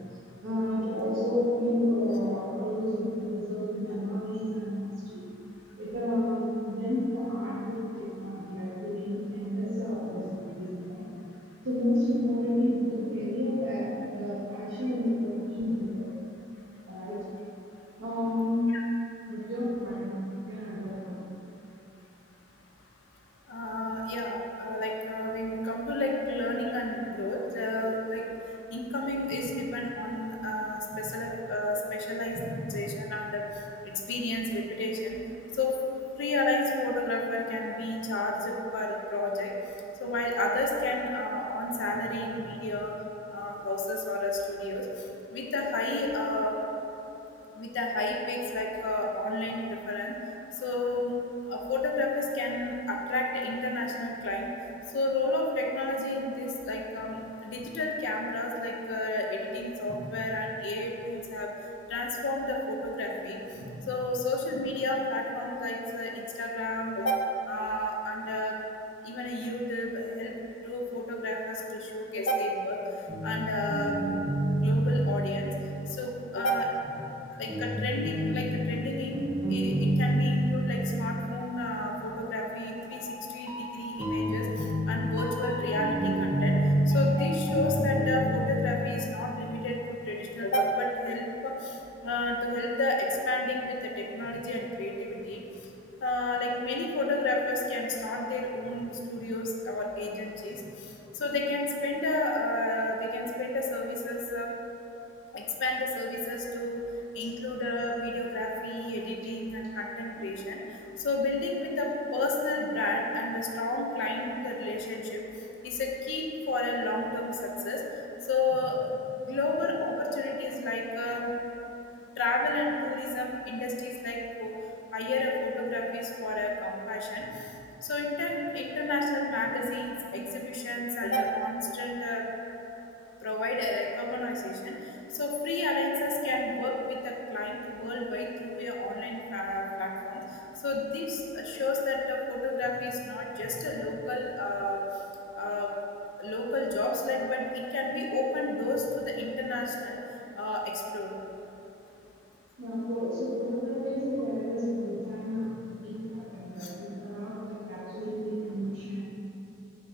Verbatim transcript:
And also, you uh, archaeology preserve the memories and history. It uh, blends the art with technology, like giving endless uh, possibilities, I think. So most importantly, the area where the passion is uh, being nurtured, right? Um, what's your point? You can add that on. uh, yeah uh, like uh, when we come to like learning and growth, uh, like incoming is depend on uh, special uh, specialization and uh, experience reputation. So pre-realized photographer can be charged per project, so while others can uh, on salary in media uh, houses or uh, studios with a high uh, with a high peaks like uh, online preference. So uh, photographers can attract international client. So role of technology in this, like um, digital cameras, like uh, editing software and A I tools have transformed the photography. So social media platforms like uh, Instagram uh, and uh, even a YouTube help to photographers to showcase their work and uh, global audience. So uh, like a trending like a trending in, it, it can be include like smartphone uh, photography, three sixty degree images and virtual reality content. So this shows that uh, photography is not limited to traditional work but help uh, to help the expanding with the technology and creativity. Uh, like many photographers can start their own studios or agencies, so they can spend a uh, they can spend the services uh, expand the services to include uh, videography, editing, and content creation. So, building with a personal brand and a strong client relationship is a key for a long term success. So, global opportunities like uh, travel and tourism industries like pho- hire a photographies for a compassion. So, inter- international magazines, exhibitions, and a constant uh, provide a recognition. So free alliances can work with a client worldwide through your online pla- platforms. So this shows that the photography is not just a local uh, uh, local jobs, like, but it can be open doors to the international uh, explore. Yeah, so, so photography is a diverse tools and uh, deep, I think. Like it allows the capturing the emotion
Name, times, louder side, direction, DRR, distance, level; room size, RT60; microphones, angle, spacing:
voice 1, 0.4-4.8 5.1-5.2 5.8-11.0 11.6-16.0 16.9-17.2 18.0-18.7 19.3-21.2 32.3-32.8 63.5-63.7 107.2-107.5 152.6-159.0, left 1 dB, 70° right, -7 dB, 0.9 m, -31 dB
voice 2, 23.5-28.2 28.7-32.4 32.7-33.4 33.8-35.2 35.6-35.7 36.2-39.5 40.0-42.9 43.3-44.9 45.3-46.5 47.5-50.2 50.6-51.1 51.5-54.5 54.9-57.2 57.4-61.5 61.9-63.4 63.9-68.5 69.0-70.3 70.6-72.8 73.2-74.0 74.6-75.5 75.9-76.7 77.3-79.1 79.5-83.1 83.3-84.5 84.9-86.6 86.9-91.8 92.0-95.4 96.0-100.6 101.2-104.5 105.3-106.8 107.2-110.6 111.0-115.2 115.6-117.8 118.3-118.9 119.3-121.3 122.2-124.5 124.9-127.2 127.8-132.2 133.2-134.8 135.1-140.2 140.6-144.8 145.3-145.7 146.2-150.0 150.4-151.1 156.6-156.7, left 2 dB, 65° left, 1 dB, 0.4 m, -31 dB
sound 1, 73.1-76.2 77.5-82.1 82.9-90.6, equal, 15° right, 0.4 m, -29 dB
3.6 x 3.1 x 2.5 m, 2.9 s
head